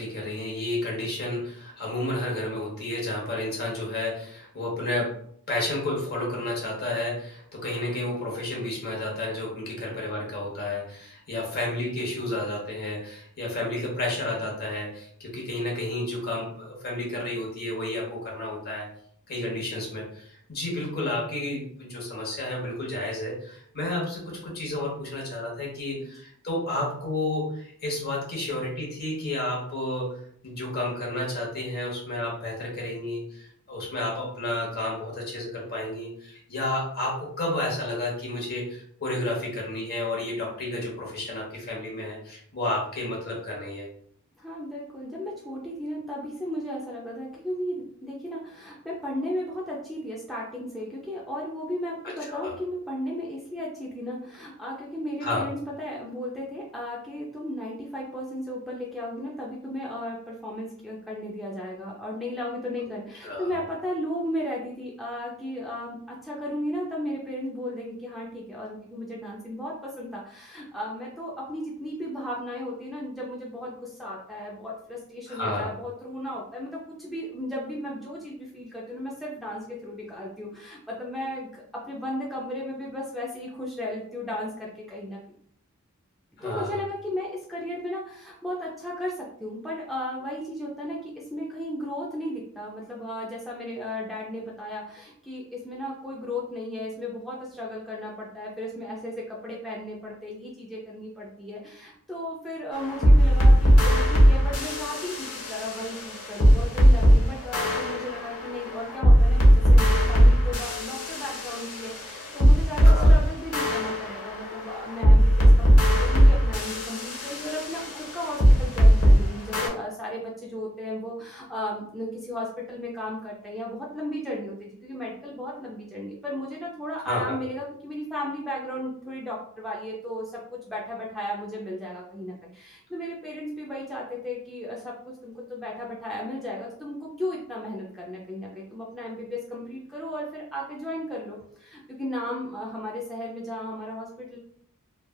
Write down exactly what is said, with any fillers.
सही कह रही हैं, ये कंडीशन अमूमन हर घर में होती है, जहाँ पर इंसान जो है, वो अपने पैशन को फ़ॉलो करना चाहता है, तो कहीं न कहीं वो प्रोफ़ेशन बीच में आ जाता है, जो उनके घर-परिवार का होता है, या फ़ैमिली के इश्यूज़ आ जाते हैं, या फ़ैमिली का प्रेशर आ जाता है, क्योंकि कहीं न कहीं जो काम अ, फ़ैमिली कर रही होती है, वही आपको करना होता है, कई कंडीशंस में। जी, बिल्कुल, आपकी जो समस्या है, बिल्कुल जायज़ है। मैं आपसे कुछ-कुछ चीज़ें और पूछना चाह रहा था कि तो आपको इस बात की श्योरिटी थी कि आप जो काम करना चाहते हैं, उसमें आप बेहतर करेंगी, उसमें आप अपना काम बहुत अच्छे से कर पाएँगी? या आपको कब ऐसा लगा कि मुझे कोरियोग्राफ़ी करनी है और ये डॉक्टरी का जो प्रोफ़ेशन आपकी फ़ैमिली में है, वो आपके मतलब का नहीं है? हाँ, बिल्कुल, जब मैं छोटी थी ना तभी से मुझे ऐसा लगता था कि क्योंकि देखिए ना, मैं पढ़ने में बहुत अच्छी थी स्टार्टिंग से क्योंकि और वो भी मैं आपको बताऊँ अच्छा। कि मैं पढ़ने में इसलिए अच्छी थी ना अ, क्योंकि मेरे हाँ। पेरेंट्स पता है बोलते थे अ, कि तुम नाइंटी फ़ाइव परसेंट से ऊपर लेके आओगी ना तभी तुम्हें अ, परफ़ॉर्मेंस क करने दिया जाएगा और नहीं लाओगी तो नहीं कर तो मैं अच्छा। पता है लोभ में रहती थी अ, कि अ, अच्छा करूँगी ना तब मेरे पेरेंट्स बोल देंगे कि हाँ, ठीक है और क्योंकि मुझे डांसिंग बहुत पसंद था। अ, मैं तो अपनी जितनी भी भावनाएँ होती हैं ना, जब मुझे बहुत गुस्सा आता है, बहुत फ्रस्ट्रेशन होता है, हाँ। बहुत रोना होता है, मतलब कुछ भी जब भी मैं जो चीज़ भी फ़ील करती हूँ ना, मैं सिर्फ़ डांस के थ्रू निकालती हूँ। मतलब मैं ग अपने बंद कमरे में भी बस वैसे ही खुश रह लेती हूँ डांस करके कहीं न कहीं। तो मुझे हाँ। लगा कि मैं इस करियर में ना बहुत अच्छा कर सकती हूँ पर अ, वही चीज़ होता है ना कि इसमें कहीं ग्रोथ नहीं दिखता मतलब अ, जैसा मेरे अ, डैड ने बताया कि इसमें ना कोई ग्रोथ नहीं है, इसमें बहुत स्ट्रगल करना पड़ता है, फिर इसमें ऐसे-ऐसे कपड़े पहनने पड़ते हैं, ये चीज़ें करनी पड़ती है। तो फिर अ, मुझे भी लगा कि अ, ठीक है बट मैं चाहती थी कि क वही चीज़ करूँ और कहीं न कहीं बट अ, फिर मुझे लगा कि नहीं और क्या होता है ना कि जैसे मेरी फैमिली तो डॉ डॉक्टर बैकग्राउंड की है, तो मुझे ज़्यादा हाँ। स्ट्रगल भी नहीं करना पड़ेगा मतलब अ, मैं एमबीबीएस कंप्लीट करूँगी, अपना एमडी कंप्लीट करूँगी और अपना खुद का हॉस्पिटल जॉइन कर लूँगी। जैसे अ, सारे बच्चे जो होते हैं वो अ, न किसी हॉस्पिटल में काम करते हैं या बहुत लंबी जर्नी होती है जी, क्योंकि मेडिकल बहुत लंबी जर्नी है। पर मुझे ना थोड़ा हाँ, आराम हाँ। मिलेगा क्योंकि मेरी फैमिली बैकग्राउंड थोड़ी डॉक्टर वाली है, तो सब कुछ बैठा-बैठाया मुझे मिल जाएगा कहीं न कहीं। तो मेरे पेरेंट्स भी वही चाहते थे कि अ, सब कुछ तुमको तो बैठा-बैठाया मिल जाएगा, तो तुमको क्यों इतना मेहनत करना है कहीं न कहीं? तुम अपना एमबीबीएस कंप्लीट करो और फिर आके जॉइन कर लो। क्योंकि नाम अ, हमारे शहर में जहाँ हमारा हॉस्पिटल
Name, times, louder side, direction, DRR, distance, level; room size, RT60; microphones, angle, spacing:
voice 1, 0.0-5.2 5.5-18.9 19.3-30.1 30.4-43.9 52.3-52.5 55.2-55.5 63.2-63.5 75.3-75.7 86.4-86.8 112.8-113.1 127.0-127.4, left 1 dB, 45° left, -2 dB, 1.0 m, -31 dB
voice 2, 44.4-85.2 86.4-144.4, left 1 dB, ahead, -5 dB, 0.4 m, -35 dB
sound 1, 102.7-107.2 107.5-113.2 113.5-119.2 119.5-119.7, equal, 85° left, 0.8 m, -19 dB
3.2 x 2.3 x 2.2 m, 0.63 s
head